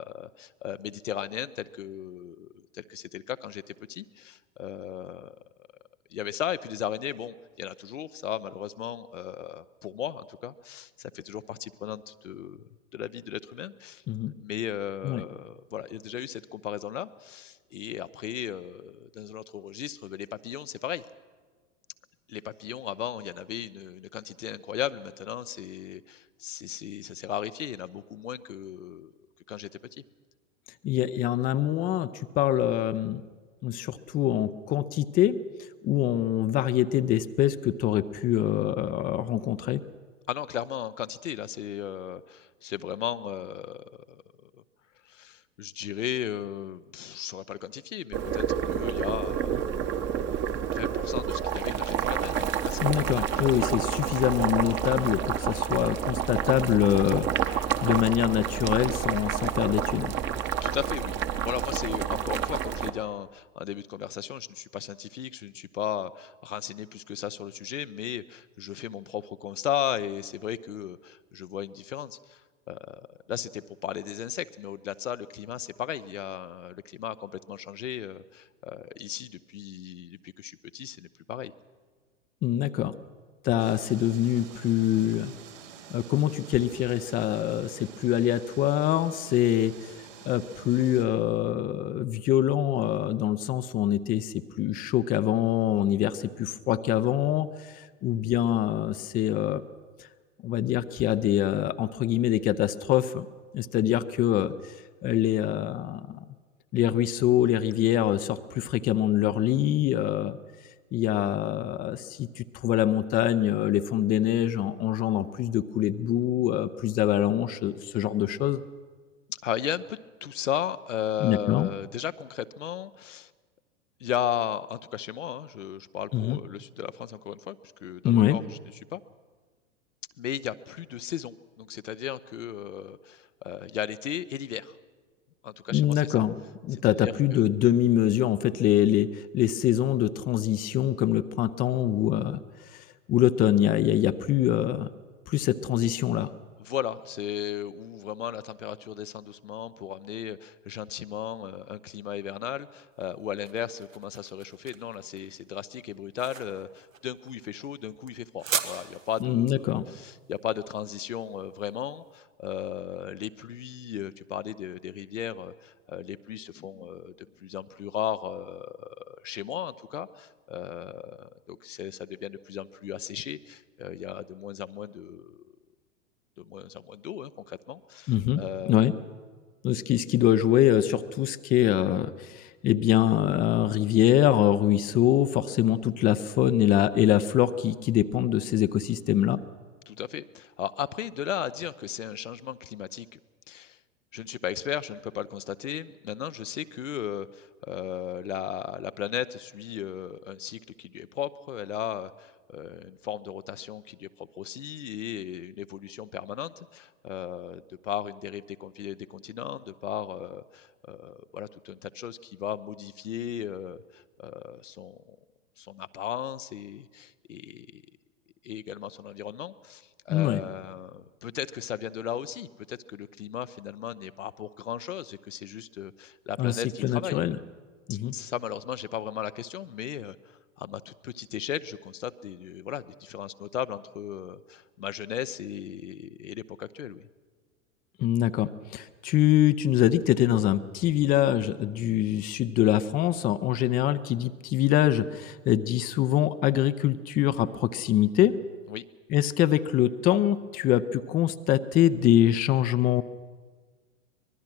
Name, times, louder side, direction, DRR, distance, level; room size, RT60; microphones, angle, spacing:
voice 1, 0.0-5.3 6.1-12.6 12.9-14.0 14.4-21.1 22.3-29.1 29.5-29.7 40.3-44.2 45.1-49.8 50.7-53.7 60.6-72.4 72.7-81.5 119.4-123.3 124.0-128.4 128.9-129.0 130.2-134.8 135.4-136.1 136.7-137.4 146.6-175.4 176.4-178.8 189.9-193.2 193.5-193.8 194.1-215.2 215.6-217.8 218.4-227.2 227.9-237.1 248.7-248.8, left 10 dB, 70° left, 13 dB, 0.8 m, -36 dB
voice 2, 30.8-33.2 33.6-35.4 35.8-39.8 52.8-60.1 82.4-82.9 83.4-85.3 85.9-89.9 90.3-99.6 100.0-100.1 100.4-103.3 103.5-104.8 105.0-106.2 106.7-110.4 110.9-118.6 121.2-121.7 126.1-126.4 128.0-128.4 135.7-136.4 136.7-144.9 145.3-146.3 159.2-159.8 178.1-178.4 178.7-178.9 179.6-189.4 220.1-220.4 226.4-226.6 226.8-227.4 227.9-228.1 238.0-248.3 249.1-253.0, left 12 dB, 20° left, 13 dB, 0.6 m, -24 dB
Boiling, 48.1-62.9, right 9 dB, 30° right, 1.1 m, -29 dB
sound 1, 83.6-91.0, right 8 dB, 65° right, 3.5 m, -48 dB
sound 2, 152.9-162.0, right 6 dB, 80° right, 1.7 m, -39 dB
24.5 x 20.5 x 6.1 m, 1.5 s
figure-of-eight pair, 95°, 39 cm